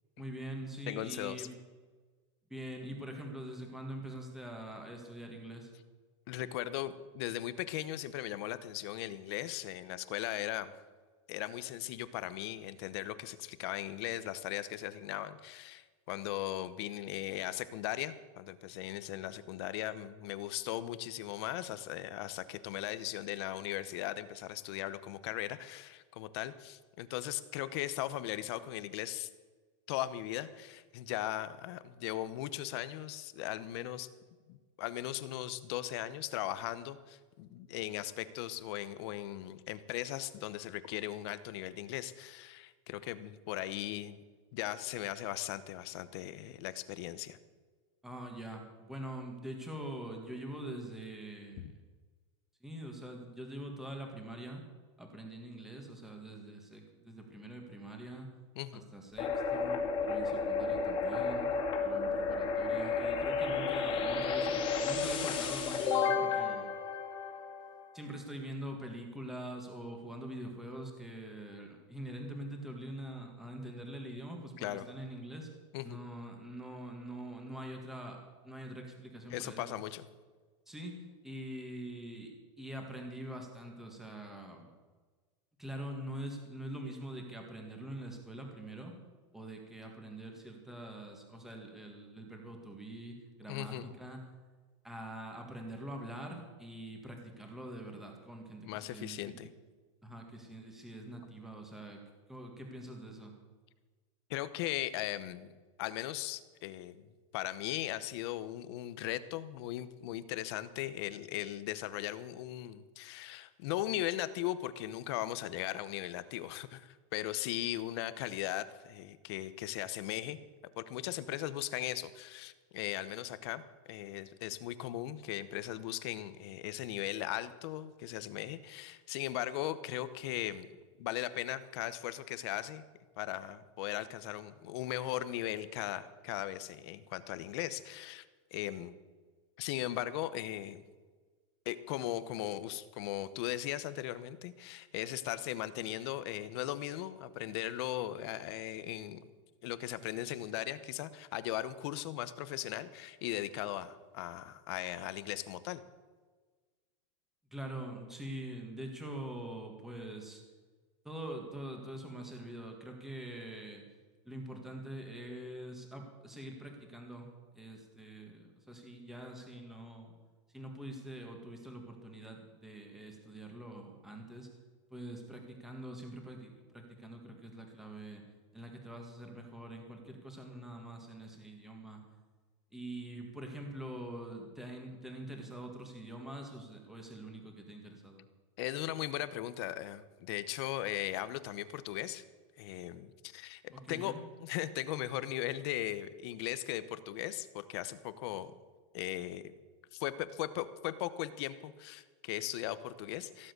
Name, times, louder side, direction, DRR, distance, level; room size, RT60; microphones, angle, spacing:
voice 1, 0.2-1.5 2.5-5.7 48.0-51.7 52.6-54.6 55.0-58.3 58.7-61.5 61.8-66.6 67.9-75.5 75.8-79.8 80.7-81.0 81.2-82.3 82.6-84.7 85.6-88.9 89.3-94.2 94.8-99.5 100.0-102.0 102.3-103.3 157.5-160.4 161.0-163.8 164.3-167.3 167.5-170.1 170.5-174.5 174.9-178.2 178.5-182.0 182.7-188.2 193.7-194.2, right 1 dB, ahead, 2 dB, 1.7 m, -44 dB
voice 2, 0.9-1.5 6.3-10.7 11.3-29.3 29.9-34.1 34.5-44.2 44.5-47.4 51.6-51.7 58.6-58.8 74.6-74.9 75.7-76.0 79.3-80.1 93.5-93.9 98.6-99.5 104.3-105.5 105.8-107.0 107.3-120.4 120.8-123.6 123.9-130.7 131.0-132.8 133.2-138.2 138.5-138.9 139.6-140.8 141.7-149.3 149.6-155.8 188.6-192.2 192.6-198.5 198.9-199.5 199.9-203.5, left 14 dB, 55° left, 14 dB, 0.8 m, -38 dB
sound 1, 59.2-67.8, left 5 dB, 30° left, 2.2 m, -32 dB
16.5 x 7.7 x 8.0 m, 1.4 s
supercardioid pair, 155°, 16 cm